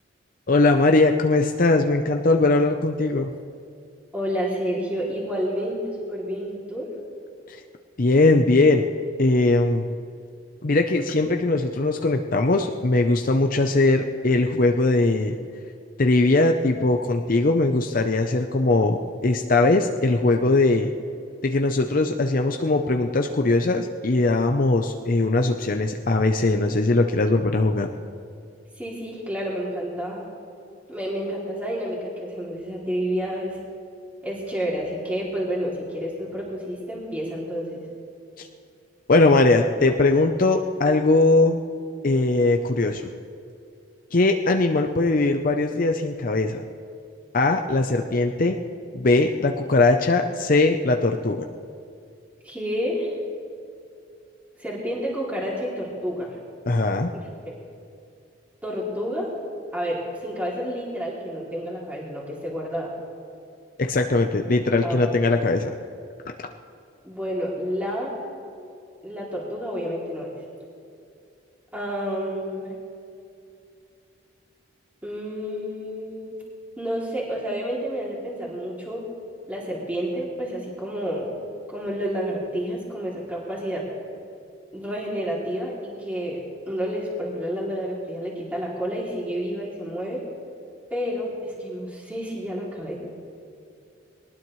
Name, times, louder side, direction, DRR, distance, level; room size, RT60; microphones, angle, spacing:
voice 1, 0.5-3.3 7.5-7.6 8.0-8.9 9.2-9.9 10.6-15.3 16.0-20.9 21.4-27.9 38.4-38.5 39.1-41.6 42.0-43.1 44.1-46.6 47.3-48.6 48.9-51.4 56.7-57.1 63.8-65.7, left 2 dB, 45° left, 4 dB, 0.6 m, -20 dB
voice 2, 4.1-6.9 28.8-30.3 30.9-33.6 34.2-37.8 52.4-53.1 54.6-56.3 57.2-57.6 58.6-59.3 59.7-62.9 64.8-65.1 67.0-68.2 69.0-70.3 71.7-72.7 75.0-76.4 76.8-79.0 79.5-81.3 81.7-83.9 84.7-90.2 90.9-92.9, equal, 10° right, -5 dB, 2.7 m, -30 dB
22.0 x 19.0 x 3.2 m, 2.5 s
head